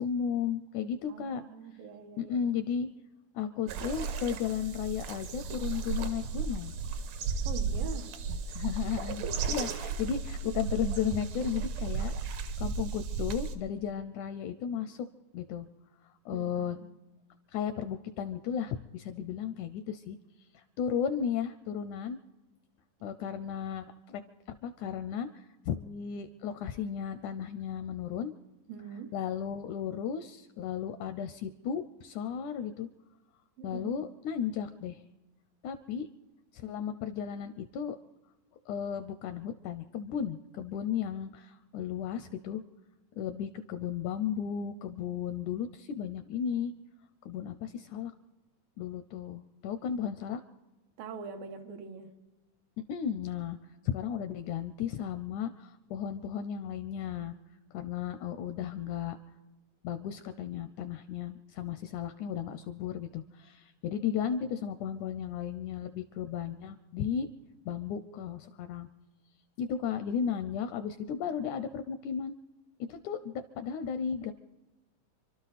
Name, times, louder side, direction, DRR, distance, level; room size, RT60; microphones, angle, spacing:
voice 1, 0.0-1.4 2.2-2.9 3.4-6.7 8.3-15.1 15.3-15.7 16.0-16.8 17.5-20.2 20.5-22.2 23.0-23.9 24.1-24.2 24.6-28.3 29.1-32.9 33.6-35.0 35.6-36.1 36.5-38.0 38.7-42.6 43.2-46.7 47.3-48.1 48.8-50.4 52.9-53.6 53.8-57.3 57.7-59.2 59.8-67.3 67.7-68.9 69.6-72.3 72.9-74.3, left 8 dB, 80° left, 10 dB, 1.8 m, -34 dB
voice 2, 1.1-2.5 7.4-8.1 16.3-16.9 28.7-29.1 33.6-34.0 51.0-52.1 69.9-70.0, right 6 dB, 85° right, 5 dB, 3.0 m, -43 dB
sound 1, 3.7-13.6, right 5 dB, 65° right, 1.9 m, -34 dB
28.0 x 12.5 x 4.1 m, 1.1 s
omnidirectional pair, 4.0 m